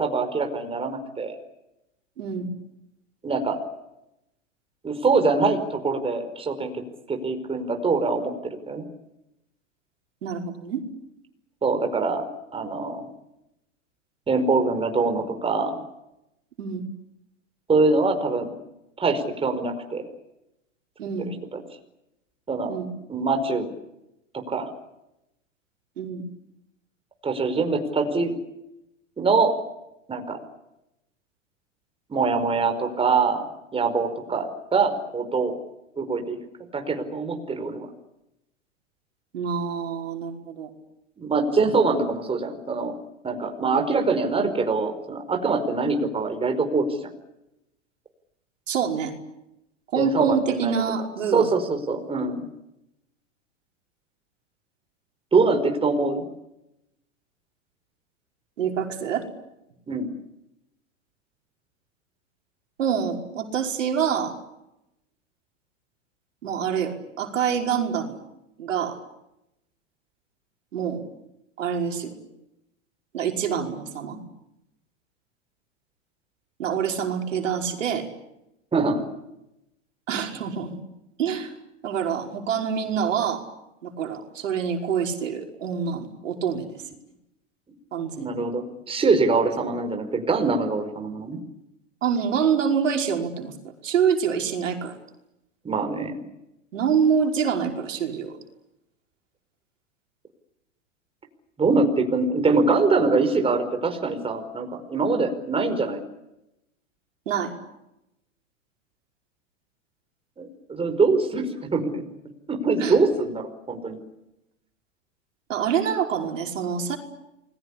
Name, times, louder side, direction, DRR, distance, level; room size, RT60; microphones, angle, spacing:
voice 1, 0.0-1.4 3.2-3.6 4.8-6.8 7.1-8.9 11.6-13.1 14.3-15.8 17.7-18.5 19.0-20.0 21.3-21.6 22.5-22.8 23.1-23.7 24.5-24.7 27.2-28.3 29.2-29.6 30.1-30.4 32.1-35.5 36.0-36.4 36.7-37.9 41.2-43.0 43.2-46.8 50.0-50.8 51.3-52.4 55.3-56.2 59.9-60.1 78.7-79.0 88.2-91.4 95.6-96.2 101.6-106.0 110.4-112.0 112.5-114.0, right 4 dB, 15° right, 5 dB, 4.9 m, -24 dB
voice 2, 2.2-2.5 10.2-10.8 16.6-16.9 21.0-21.3 22.7-22.9 26.0-26.2 39.3-40.7 48.7-49.1 49.9-51.5 52.0-52.1 58.6-59.2 62.8-64.3 66.4-68.2 68.6-69.0 70.7-71.0 71.6-72.1 73.1-74.2 76.6-78.1 80.1-80.7 81.2-81.5 81.8-83.4 83.8-86.8 87.9-88.4 89.6-89.7 92.0-95.0 96.7-98.3 107.3-107.5 112.8-113.0 115.5-117.0, right 7 dB, 75° right, 3 dB, 5.4 m, -26 dB
28.5 x 21.5 x 8.5 m, 0.88 s
hypercardioid pair, 115°, 38 cm